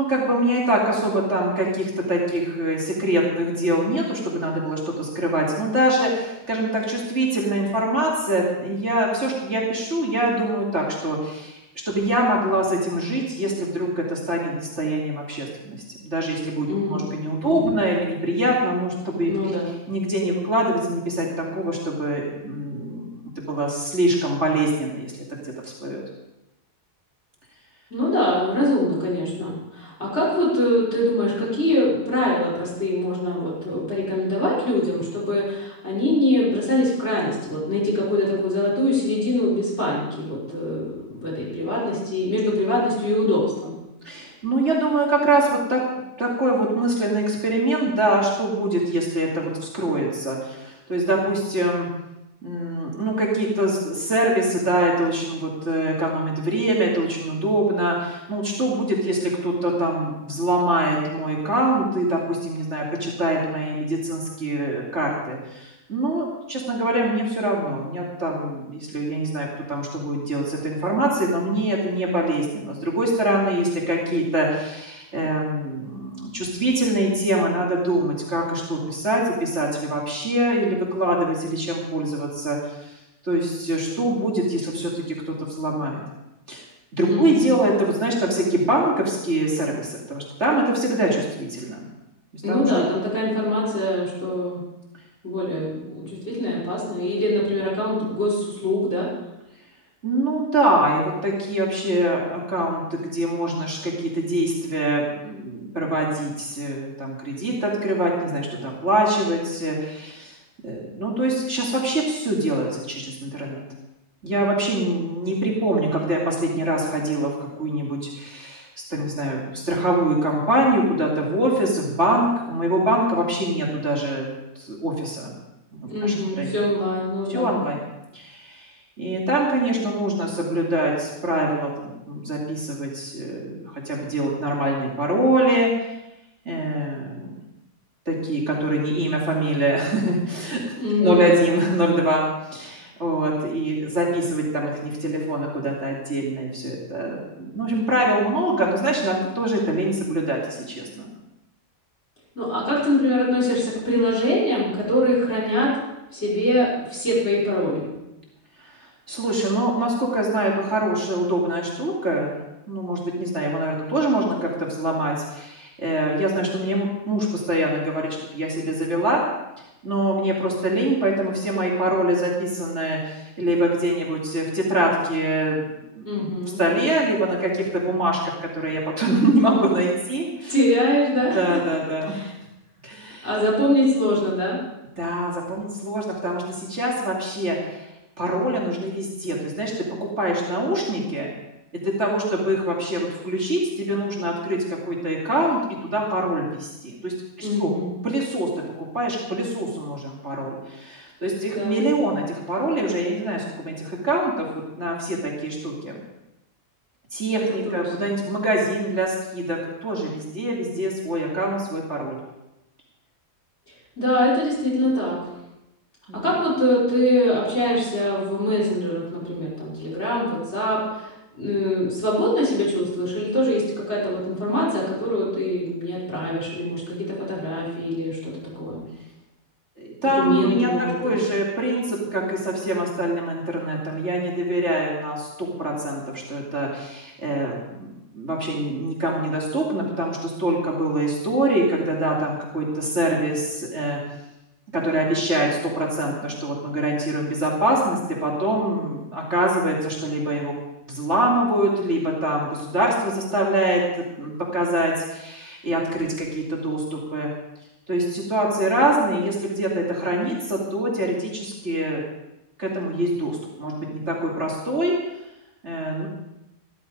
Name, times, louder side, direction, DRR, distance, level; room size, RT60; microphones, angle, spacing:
voice 1, 0.0-11.6 11.9-19.3 19.9-26.0 44.0-51.9 52.4-82.9 83.2-86.0 86.5-86.6 86.9-91.8 92.3-92.8 100.0-110.3 110.6-113.6 114.2-125.3 125.7-126.5 127.3-127.9 128.1-128.7 129.0-135.9 136.4-137.4 138.1-151.1 158.6-158.8 159.1-162.4 162.7-169.2 169.8-176.2 176.6-180.5 181.3-182.2 182.8-183.3 185.0-187.8 188.2-189.7 190.0-191.3 191.7-197.7 198.0-198.5 198.8-204.5 204.7-206.0 207.1-212.2 216.1-216.3 229.8-244.0 244.7-250.5 250.9-253.8 254.2-257.3 257.9-262.0 262.6-264.9 265.6-266.1, right 1 dB, 55° right, -3 dB, 3.0 m, -24 dB
voice 2, 16.7-17.1 17.4-17.8 19.3-19.7 27.9-43.7 87.1-87.6 92.4-94.6 95.2-99.1 125.9-127.5 140.7-141.6 152.4-155.7 156.1-157.9 176.1-176.6 180.5-181.6 182.1-182.3 183.2-184.6 197.4-197.9 201.5-201.9 207.3-208.1 214.0-215.2 216.2-228.3 228.6-228.9 230.2-231.1, left 1 dB, 50° left, -6 dB, 5.9 m, -23 dB
14.5 x 13.0 x 5.2 m, 0.92 s
omnidirectional pair, 1.5 m